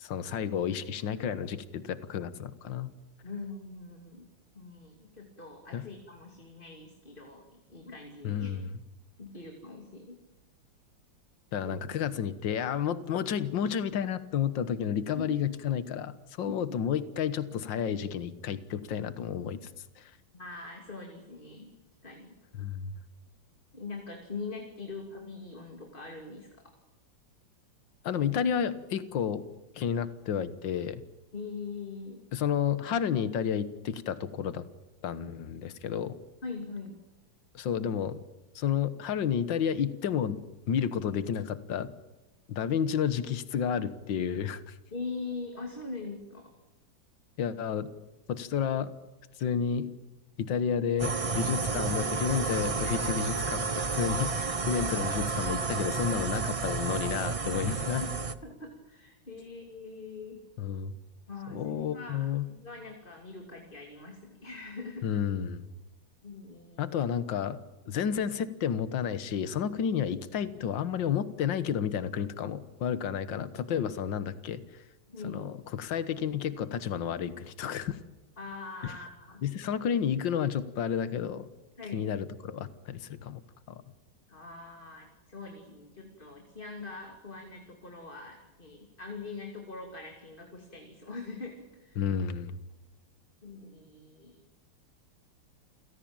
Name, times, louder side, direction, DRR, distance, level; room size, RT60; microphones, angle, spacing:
voice 1, 0.0-2.9 5.7-5.8 8.2-8.7 11.5-19.7 20.0-20.1 22.6-22.9 28.0-29.4 29.8-31.0 32.3-34.6 35.0-36.2 37.5-38.2 38.6-40.4 40.7-41.9 42.5-44.8 47.4-47.9 48.3-48.9 49.4-49.9 50.4-58.0 60.6-60.9 61.5-62.5 65.0-65.7 66.8-67.6 67.9-74.8 75.2-78.0 78.8-78.9 79.4-81.5 81.9-83.4 83.7-83.8 92.0-92.6, left 8 dB, 70° left, 14 dB, 1.9 m, -31 dB
voice 2, 3.2-4.3 4.5-8.5 9.2-10.2 11.6-11.8 15.2-15.4 20.3-21.7 22.0-22.4 23.7-26.8 31.3-32.2 36.4-37.0 44.9-46.5 58.0-58.1 58.4-60.4 61.3-65.1 66.2-67.0 75.1-75.4 78.4-79.4 81.8-82.1 84.3-92.0 93.4-94.4, left 3 dB, 25° left, 3 dB, 2.8 m, -42 dB
sound 1, 51.0-58.3, right 4 dB, 35° right, 0.6 m, -31 dB
29.0 x 17.0 x 8.8 m, 1.1 s
omnidirectional pair, 2.1 m